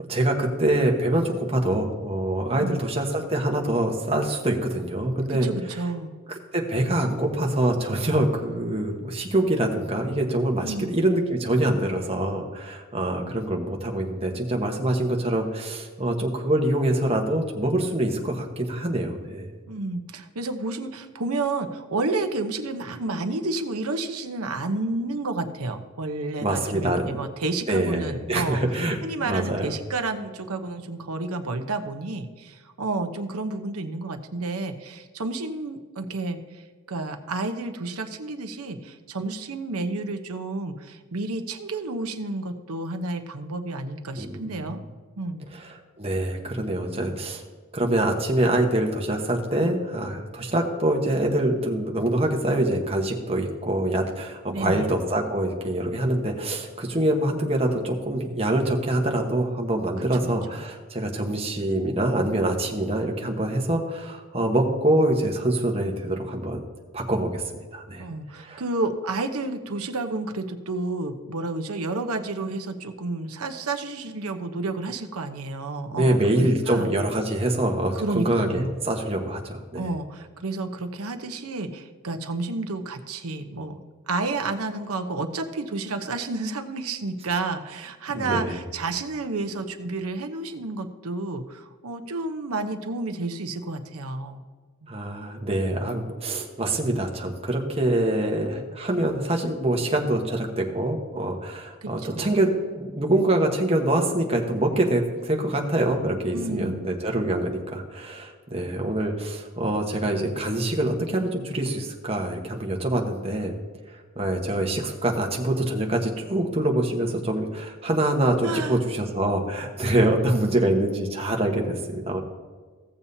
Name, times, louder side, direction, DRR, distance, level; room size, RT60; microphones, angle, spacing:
voice 1, 0.1-5.5 6.3-19.5 26.4-27.2 27.7-29.0 29.2-29.7 44.2-44.7 45.5-47.4 47.7-66.6 66.9-67.4 67.7-68.1 68.4-68.6 75.9-79.9 88.1-88.6 94.9-113.5 114.1-122.2, right 1 dB, 25° right, 2 dB, 1.1 m, -25 dB
voice 2, 5.3-6.2 10.6-10.9 13.2-13.3 19.7-28.7 29.0-44.8 45.2-45.4 54.5-54.9 60.2-60.3 68.0-76.9 78.0-78.8 79.7-83.8 84.1-94.4 94.8-94.9 101.8-102.4 106.3-106.9 118.4-118.8, right 3 dB, 80° right, 6 dB, 0.9 m, -31 dB
16.0 x 7.3 x 2.7 m, 1.5 s
head